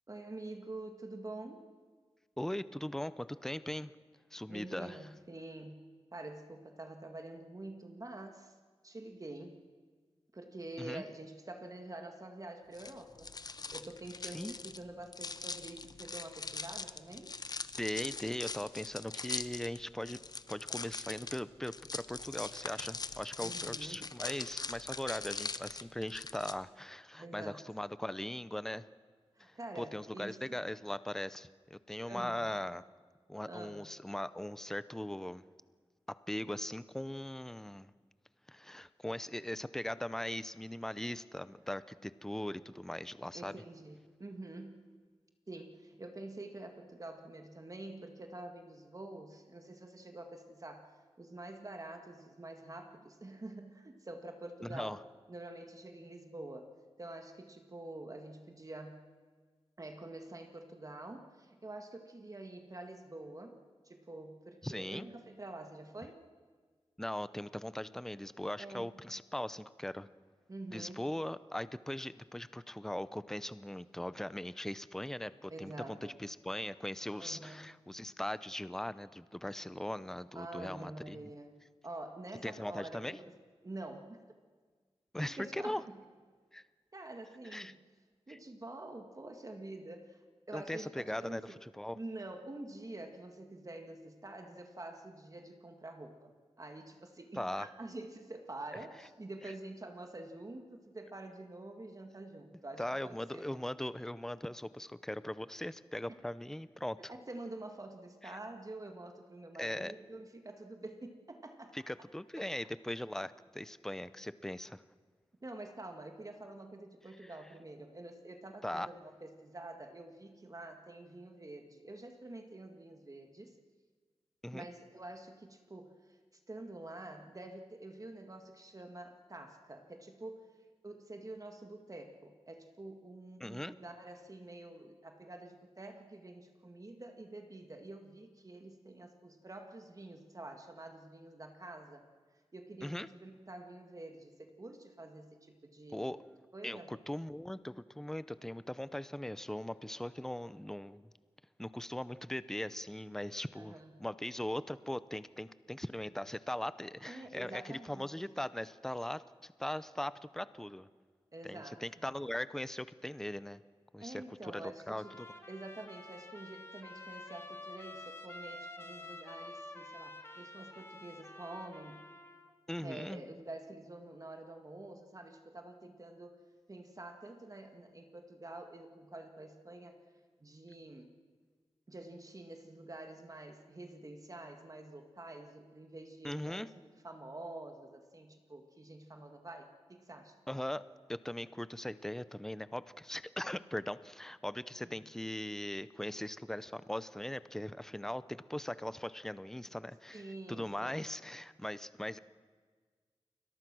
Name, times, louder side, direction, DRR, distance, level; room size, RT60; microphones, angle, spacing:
voice 1, 0.1-1.6 4.5-5.8 6.1-8.6 8.8-9.5 10.3-13.3 13.7-17.3 23.4-24.1 27.2-27.6 29.3-30.6 32.1-32.5 33.5-33.8 43.3-44.9 45.5-55.0 55.3-56.7 57.0-59.0 59.8-63.6 63.8-66.2 68.6-69.0 70.5-71.1 75.5-76.2 77.2-77.7 80.3-81.5 81.8-83.3 83.6-84.2 85.2-86.0 86.9-87.8 88.3-90.2 90.5-91.6 91.9-96.3 96.6-103.6 107.0-111.8 112.4-112.5 115.4-123.6 124.5-142.0 142.3-146.2 146.5-146.9 153.5-154.0 157.1-158.2 161.3-161.8 164.0-165.2 165.5-172.0 172.8-176.4 176.7-180.0 180.4-181.1 181.9-190.4 194.8-194.9 200.1-201.0, right 2 dB, 35° right, 4 dB, 1.9 m, -47 dB
voice 2, 2.4-3.9 4.3-5.0 10.8-11.0 14.3-14.5 17.8-20.2 20.5-28.8 29.4-32.8 33.3-35.4 36.3-37.9 38.5-43.5 54.7-55.0 64.6-65.1 67.0-70.1 70.7-81.2 82.4-83.2 85.1-85.8 86.5-86.7 87.5-87.7 88.3-88.4 90.5-92.0 97.4-97.7 102.8-107.1 108.2-108.4 109.6-109.9 111.7-114.8 118.6-118.9 124.4-124.7 133.4-133.7 142.8-143.1 145.9-146.2 146.6-151.1 151.6-160.9 161.4-163.6 163.9-165.3 172.7-173.2 186.2-186.7 190.5-190.8 191.1-202.2, left 1 dB, 5° left, 15 dB, 0.6 m, -40 dB
sound 1, 12.7-26.5, left 3 dB, 40° left, 0.8 m, -42 dB
Trumpet, 164.9-172.5, left 2 dB, 25° left, 2.2 m, -49 dB
29.5 x 21.5 x 6.2 m, 1.5 s
wide cardioid pair, 100°, 10 cm